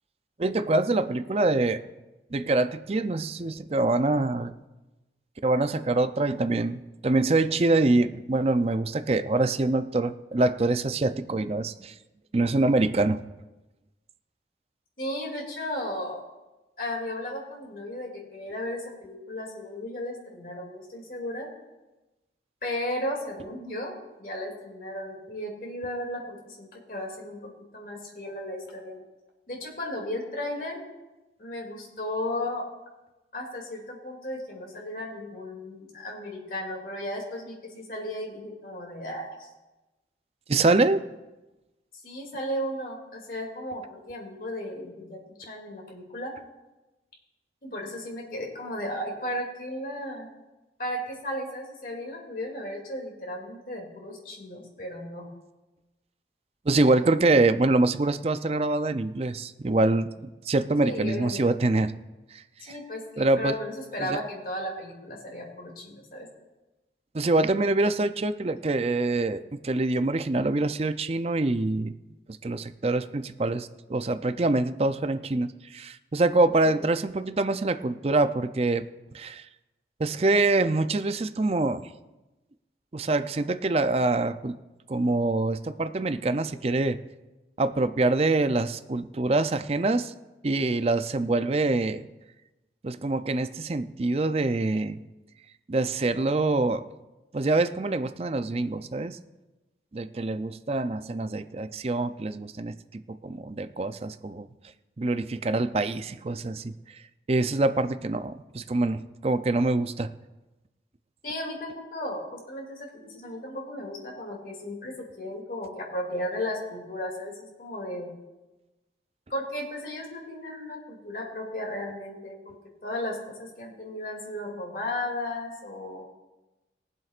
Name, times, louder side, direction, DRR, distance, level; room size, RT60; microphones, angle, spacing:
voice 1, 0.4-1.8 2.3-4.5 5.4-11.9 12.3-13.2 40.5-41.0 56.7-61.9 62.3-62.4 63.2-63.5 64.0-64.2 67.1-71.9 72.4-78.9 79.1-79.5 80.0-81.9 82.9-84.6 84.9-87.0 87.6-90.1 90.4-92.1 92.8-95.0 95.7-96.9 97.3-99.2 99.9-104.5 105.0-107.0 107.3-110.1, right 2 dB, 35° right, 11 dB, 0.5 m, -25 dB
voice 2, 15.0-16.2 16.8-21.5 22.6-23.9 24.2-28.9 29.5-30.8 31.4-32.6 33.3-39.5 42.0-46.3 47.6-50.3 50.8-55.3 60.8-61.4 62.6-66.3 76.6-76.9 111.2-118.1 119.3-122.5 122.8-126.0, left 1 dB, 50° left, -1 dB, 2.5 m, -35 dB
22.0 x 7.6 x 2.5 m, 1.1 s
head